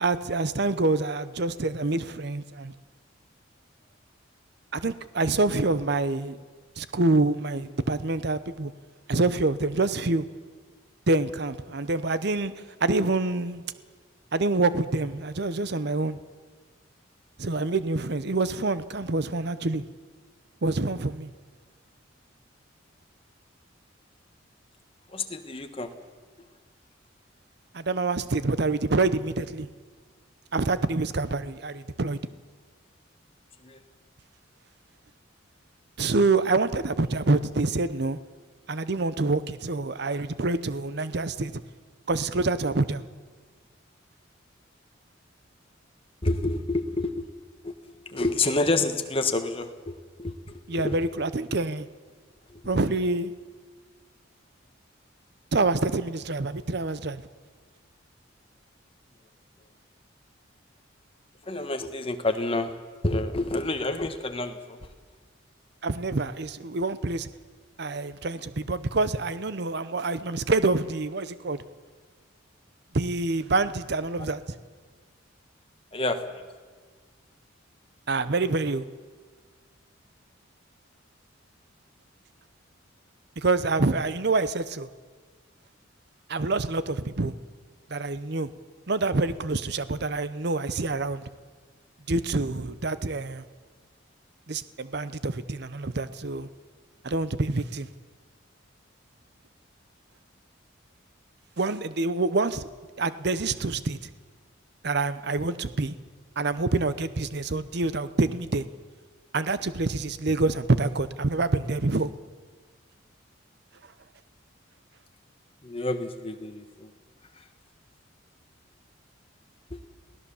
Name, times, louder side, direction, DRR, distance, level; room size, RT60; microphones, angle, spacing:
voice 1, 0.0-2.7 4.7-6.4 6.8-8.7 9.1-10.3 11.1-12.5 12.8-13.6 14.3-16.2 17.4-19.9 20.6-21.3 27.7-29.7 30.5-32.2 36.0-38.2 38.7-41.5 42.1-43.0 50.7-51.9 52.6-53.3 55.5-57.2 65.8-67.3 67.8-71.6 72.9-74.4 78.1-78.8 83.4-84.9 86.3-87.3 87.9-88.5 88.9-91.2 92.1-93.4 94.5-96.5 97.0-97.9 101.6-102.7 103.0-104.0 104.8-106.0 106.4-108.6 109.3-112.1, right 3 dB, 55° right, 14 dB, 0.8 m, -26 dB
voice 2, 25.1-25.9 33.6-33.8 46.2-47.3 47.6-47.7 48.0-50.3 50.8-51.0 61.4-62.7 63.0-64.8 75.9-76.4 115.6-116.9 117.4-117.5 119.7-119.8, left 2 dB, 30° left, 7 dB, 1.4 m, -28 dB
23.0 x 17.0 x 7.1 m, 1.5 s
head